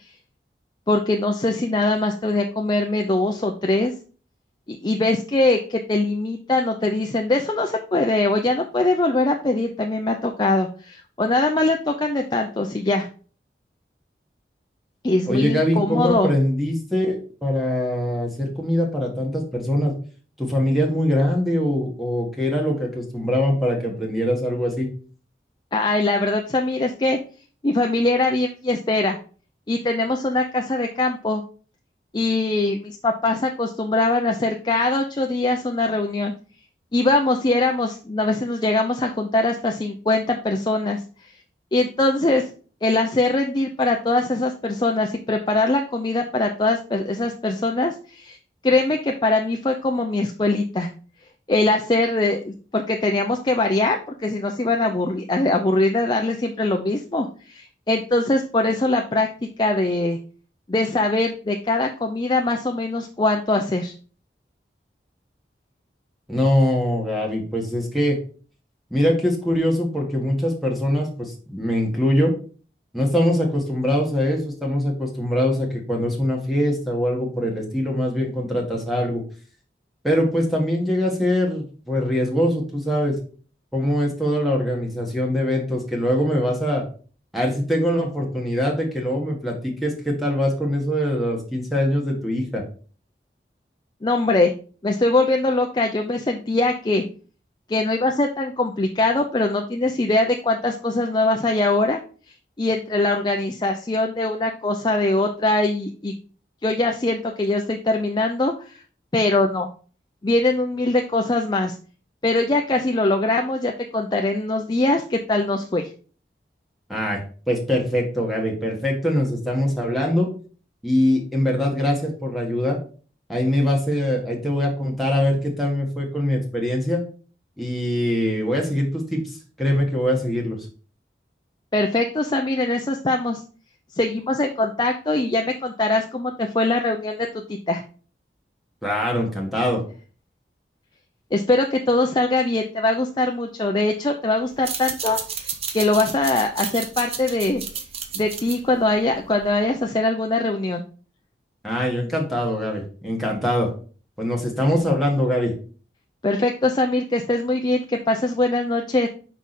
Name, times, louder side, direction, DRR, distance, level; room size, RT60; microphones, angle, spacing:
voice 1, 0.9-3.9 4.7-13.1 15.0-16.3 25.7-27.2 27.6-29.2 29.7-31.4 32.1-36.3 36.9-41.3 41.7-42.4 42.8-48.4 48.6-50.9 51.5-59.3 59.6-60.2 60.7-63.9 94.0-94.5 94.8-97.0 97.7-102.0 102.6-106.1 106.6-108.8 109.1-109.7 110.2-111.8 112.2-115.9 131.7-133.4 133.9-137.8 141.3-147.6 148.1-150.8 156.2-159.1, left 2 dB, 25° left, 3 dB, 0.4 m, -22 dB
voice 2, 15.3-19.9 20.4-24.9 66.3-68.2 68.9-72.3 72.9-79.2 80.0-83.2 83.7-86.8 87.3-92.6 116.9-120.3 120.8-122.8 123.3-127.0 127.6-129.2 129.6-130.6 138.8-139.8 151.6-153.7 154.2-155.5, equal, ahead, -1 dB, 1.4 m, -22 dB
sound 1, 144.5-149.7, right 6 dB, 35° right, 0.7 m, -32 dB
5.5 x 4.8 x 4.1 m, 0.40 s
head